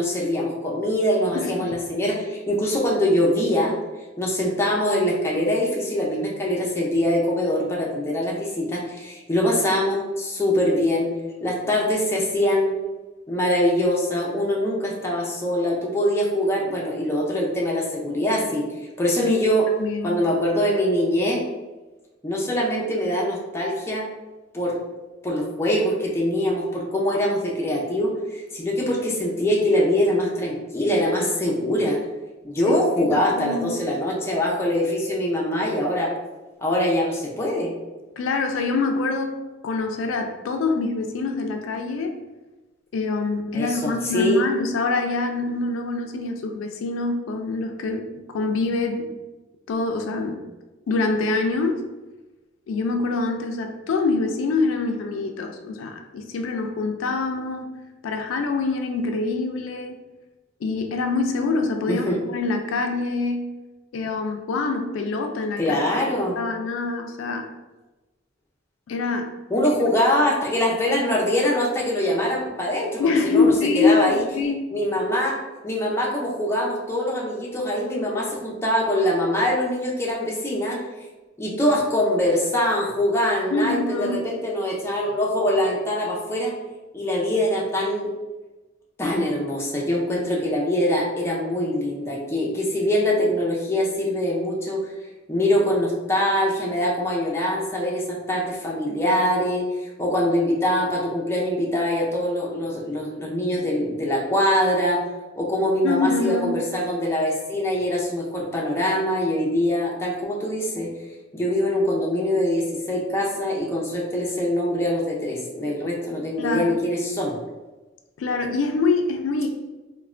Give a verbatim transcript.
Nos servíamos comida y nos hacíamos las señoras. Incluso cuando llovía, nos sentábamos en la escalera del edificio y la misma escalera servía de comedor para atender a las visitas y lo pasábamos súper bien. Las tardes se hacían maravillosas, uno nunca estaba sola, tú podías jugar, bueno, y lo otro, el tema de la seguridad, sí. Por eso a mí yo, cuando me acuerdo de mi niñez, no solamente me da nostalgia por, por los juegos que teníamos, por cómo éramos de creativos, sino que porque sentía que la vida era más tranquila, era más segura. Yo jugaba hasta las doce de la noche bajo el edificio de mi mamá y ahora, ahora ya no se puede. Claro, o sea, yo me acuerdo conocer a todos mis vecinos de la calle, eh, um, era Eso, lo más sí. normal. O sea, ahora ya uno no conoce ni a sus vecinos con los que convive todo, o sea, durante años. Y yo me acuerdo antes, o sea, todos mis vecinos eran mis amiguitos, o sea, y siempre nos juntábamos, para Halloween era increíble, y era muy seguro, o sea, podíamos jugar en la calle, eh, um, jugábamos pelota en la claro. calle, no pasaba nada, o sea, era... Uno jugaba hasta que las velas no ardieran, no hasta que lo llamaran para adentro, porque si no uno se quedaba ahí. Sí. Mi mamá, mi mamá, como jugábamos todos los amiguitos ahí, mi mamá se juntaba con la mamá de los niños que eran vecinas, y todas conversaban, jugaban, uh-huh. y de repente nos echaban un ojo por la ventana para afuera, y la vida era tan, tan hermosa. Yo encuentro que la vida era, era muy linda, que, que si bien la tecnología sirve de mucho, miro con nostalgia, me da como añoranza ver esas tardes familiares, o cuando invitaban para tu cumpleaños, invitaba a todos los, los, los, los niños de, de la cuadra, o como mi mamá uh-huh. se iba a conversar con de la vecina y era su mejor panorama, y hoy día, tal como tú dices, yo vivo en un condominio de dieciséis casas y con suerte les sé el nombre a los de tres, del resto no tengo claro. idea ni quiénes son. Claro, y es muy, es muy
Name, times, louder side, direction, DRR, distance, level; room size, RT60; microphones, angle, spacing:
voice 1, 0.0-3.7 4.2-11.1 11.4-12.7 13.3-18.7 19.0-19.7 20.0-21.4 22.2-24.1 24.5-24.8 25.2-32.0 32.4-36.1 36.6-37.7 43.5-44.4 61.9-62.2 65.6-66.4 69.5-74.2 74.7-75.4 75.6-80.8 81.4-86.5 86.9-88.1 89.0-94.9 95.3-105.0 105.4-110.9 111.3-117.3, left 1 dB, 15° left, -3 dB, 0.4 m, -23 dB
voice 2, 19.8-20.2 32.7-33.8 38.2-39.4 39.6-42.1 42.9-49.1 49.7-50.4 50.9-51.8 52.7-57.7 58.0-59.9 60.6-62.1 62.3-63.5 63.9-65.8 66.4-67.5 68.9-69.3 70.9-71.0 73.0-74.6 83.5-84.2 105.8-106.6 116.4-116.8 118.2-119.5, left 3 dB, 85° left, 5 dB, 0.3 m, -25 dB
3.2 x 2.1 x 2.4 m, 1.1 s
head